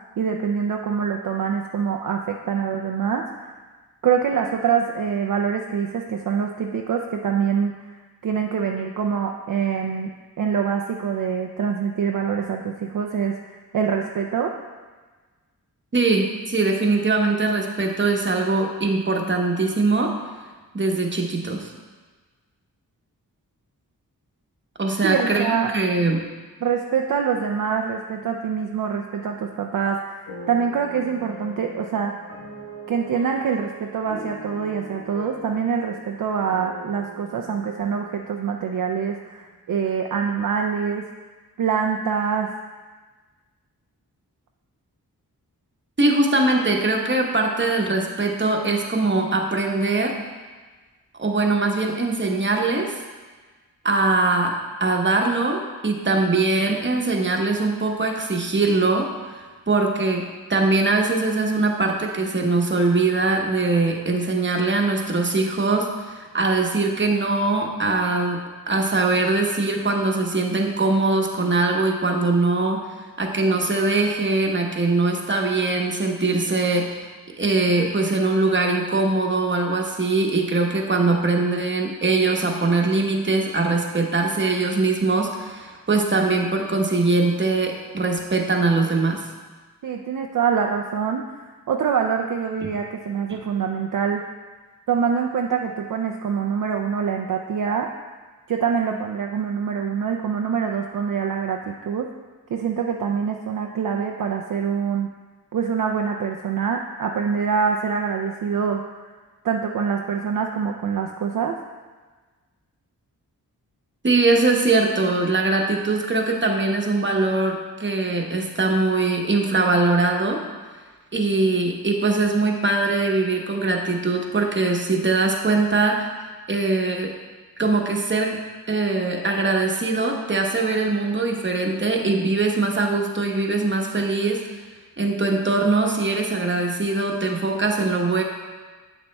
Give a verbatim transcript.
y dependiendo a cómo lo toman es como afectan a los demás. Creo que las otras eh, valores que dices, que son los típicos, que también tienen que venir como en, en lo básico de transmitir valores a tus hijos, es el respeto. Sí, sí, definitivamente el respeto es algo importantísimo desde chiquitos. O Sí, sea, o creo sea, que respeto a los demás, respeto a ti mismo, respeto a tus papás. También creo que es importante, o sea, que entiendan que el respeto va hacia todo y hacia todos. También el respeto a las cosas, aunque sean objetos materiales, eh, animales, plantas. sí, justamente creo que parte del respeto es como aprender, o bueno, más bien enseñarles a, a darlo y también enseñarles un poco a exigirlo, porque también a veces esa es una parte que se nos olvida de enseñarle a nuestros hijos a decir que no, a, a saber decir cuando se sienten cómodos con algo y cuando no, a que no se dejen, a que no está bien sentirse eh, pues en un lugar incómodo o algo así. Y creo que cuando aprenden ellos a poner límites, a respetarse ellos mismos, pues también por consiguiente respetan a los demás. Sí, tienes toda la razón. Otro valor que yo diría que se me hace fundamental, tomando en cuenta que tú pones como número uno la empatía, yo también lo pondría como número uno y como número dos pondría la gratitud, que siento que también es una clave para ser un, pues una buena persona, aprender a ser agradecido tanto con las personas como con las cosas. Sí, eso es cierto. La gratitud creo que también es un valor que está muy infravalorado y, y pues es muy padre vivir con gratitud porque si te das cuenta, eh, como que ser eh, agradecido te hace ver el mundo diferente y vives más a gusto y vives más feliz en tu entorno si eres agradecido, te enfocas en lo bueno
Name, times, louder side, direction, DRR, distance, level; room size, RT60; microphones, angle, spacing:
voice 1, 0.2-3.5 4.0-10.1 10.4-14.5 25.0-25.7 26.6-32.1 32.9-41.0 41.6-42.5 89.8-94.2 94.9-97.9 98.5-102.1 102.5-105.1 105.5-109.1 109.4-111.6, right 7 dB, 60° right, 2 dB, 0.5 m, -25 dB
voice 2, 15.9-20.1 20.7-21.7 24.8-26.2 46.0-50.1 51.1-52.9 53.8-54.5 54.8-72.8 73.2-76.9 77.4-89.2 114.0-120.4 121.1-126.1 126.5-127.1 127.6-128.4 128.7-134.4 135.0-138.2, right 3 dB, 30° right, 2 dB, 1.0 m, -22 dB
sound 1, 30.3-39.4, right 1 dB, 85° left, 1.3 m, -41 dB
7.3 x 6.9 x 2.2 m, 1.3 s
cardioid pair, 40°, 38 cm